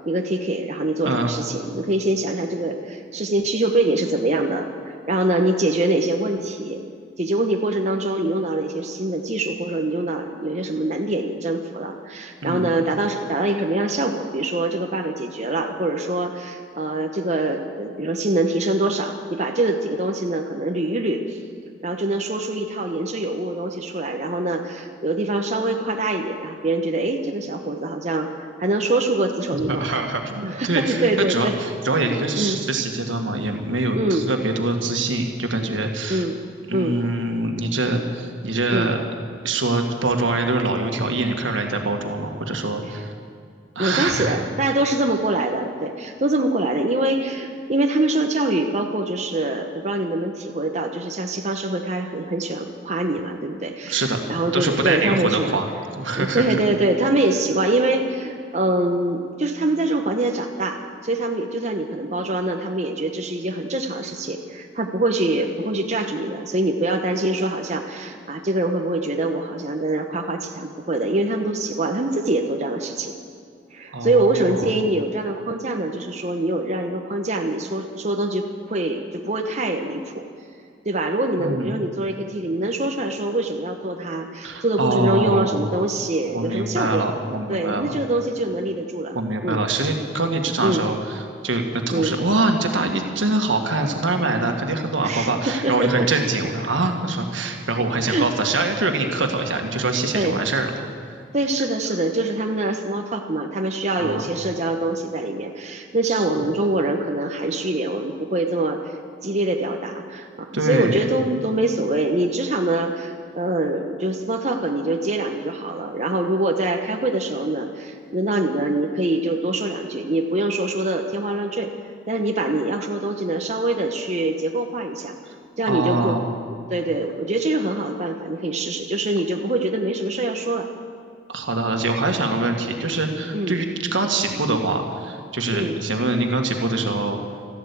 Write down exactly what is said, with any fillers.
一个 ticket， 然后你做什么事情，嗯、你可以先想想这个事情需求背景是怎么样的，然后呢，你解决哪些问题，解决问题过程当中你用到哪些新的技术，或者说你用到有些什么难点你征服了，然后呢，达到达到一个什么样的效果，比如说这个 bug 解决了，或者说呃这个比如说性能提升多少，你把这个几个东西呢可能捋一捋。然后就能说出一套言之有物的东西出来，然后呢，有的地方稍微夸大一点啊，别人觉得哎，这个小伙子好像还能说出个字手名堂。对对对，主要主要也是实习阶段嘛，也没有特别多的自信，就感觉嗯嗯，你这你这说包装人都是老油条，一眼就看出来你在包装了，或者说没关系的，大家都是这么过来的，对，都这么过来的，因为。因为他们受教育，包括就是我不知道你能不能体会到，就是像西方社会，他很很喜欢夸你嘛，对不对？是的。然后都是不带灵魂的夸。对对对，他们也习惯，因为嗯，就是他们在这种环境下长大，所以他们也就算你可能包装呢，他们也觉得这是一件很正常的事情，他不会去不会去 judge 你的，所以你不要担心说好像啊这个人会不会觉得我好像在那夸夸其谈，不会的，因为他们都习惯，他们自己也做这样的事情。所以我为什么建议你有这样的框架呢？就是说你有这样一个框架，你说说的东西不会就不会太离谱，对吧？如果你能，比如说你做了一个 ticket， 你能说出来说为什么要做它，做的过程中用了什么东西，有什么效果，对，那这个东西就能立得住了。我明白了，实际刚进职场的时候，就跟同事哇，你这大衣真好看，从哪儿买的？肯定很暖和吧？然后我就很震惊，我说啊，我说，然后我还想告诉他，实际上就是给你客套一下，你就说谢谢就完事儿了。对，是的，是的，就是他们的 small talk 嘛，他们需要有一些社交的东西在里面。那像我们中国人可能含蓄一点，我们不会这么激烈的表达啊，所以我觉得都都没所谓。你职场呢，呃，就 small talk 你就接两句就好了。然后如果在开会的时候呢，轮到你呢，你可以就多说两句，你也不用说说的天花乱坠，但是你把你要说的东西呢，稍微的去结构化一下，这样你就不，哦、对对，我觉得这是很好的办法，你可以试试，就是你就不会觉得没什么事要说了。好的好的，姐，我还想个问题，就是对于刚起步的话，就是想问你刚起步的时候，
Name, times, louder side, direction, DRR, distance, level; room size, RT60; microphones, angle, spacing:
voice 1, 0.0-4.7 5.1-6.8 7.2-21.4 21.8-28.3 28.6-30.0 30.4-31.5 32.4-32.6 33.9-34.2 36.1-36.4 36.7-37.0 38.7-38.9 43.8-55.5 56.1-60.8 61.0-73.1 73.7-80.2 80.8-87.1 87.5-89.2 89.4-89.6 90.6-90.8 91.9-92.2 95.0-95.3 95.6-96.1 98.1-98.3 100.1-100.4 101.3-109.0 109.2-121.7 122.1-125.2 125.6-126.2 126.7-130.7 133.3-133.6 135.5-135.8, right 2 dB, 35° right, 3 dB, 0.9 m, -24 dB
voice 2, 29.7-36.3 36.7-39.0 39.4-43.1 43.8-44.4 53.9-54.2 54.5-55.7 56.0-56.6 73.9-74.7 81.4-81.7 84.4-85.6 86.3-88.0 89.1-100.7 104.0-104.3 106.1-106.2 110.5-111.0 125.6-126.3 131.3-137.2, right 2 dB, 90° right, 4 dB, 1.7 m, -24 dB
14.0 x 12.5 x 8.4 m, 2.2 s
head